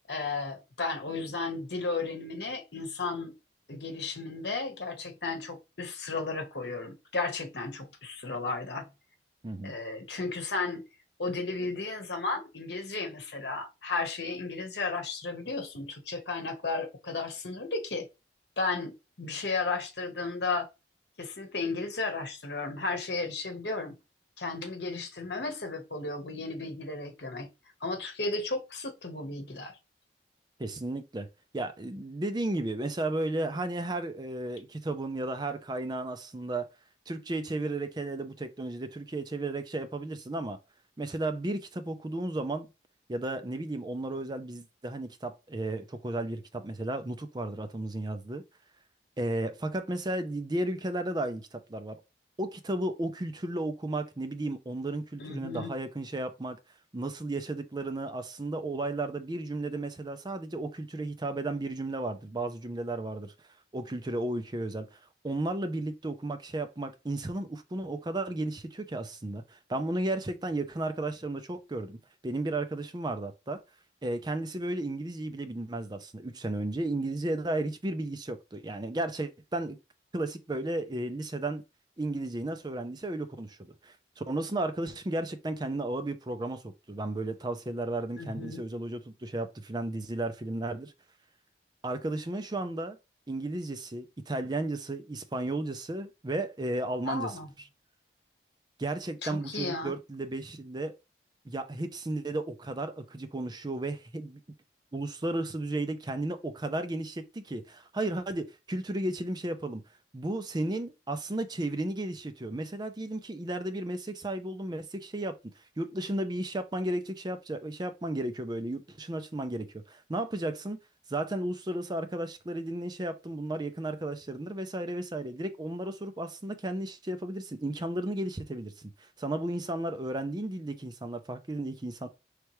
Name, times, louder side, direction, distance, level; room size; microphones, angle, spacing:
voice 1, 0.1-3.3 3.7-8.9 9.6-10.8 11.2-18.1 18.6-20.7 21.2-24.0 24.4-27.5 27.8-29.8 55.2-55.7 88.2-88.6 97.1-97.5 99.2-100.0, left 3 dB, 70° left, 1.1 m, -34 dB
voice 2, 9.4-9.8 30.6-31.3 31.5-36.7 37.1-40.6 41.0-42.7 43.1-48.4 49.2-52.0 52.4-56.6 56.9-63.3 63.7-65.0 65.2-73.6 74.0-79.8 80.1-81.6 82.0-90.9 91.8-93.0 93.3-97.4 98.8-100.9 101.4-104.4 104.9-109.8 110.1-115.3 115.8-120.8 121.1-128.9 129.2-132.1, right 2 dB, 25° right, 0.5 m, -34 dB
4.4 x 3.3 x 3.1 m
head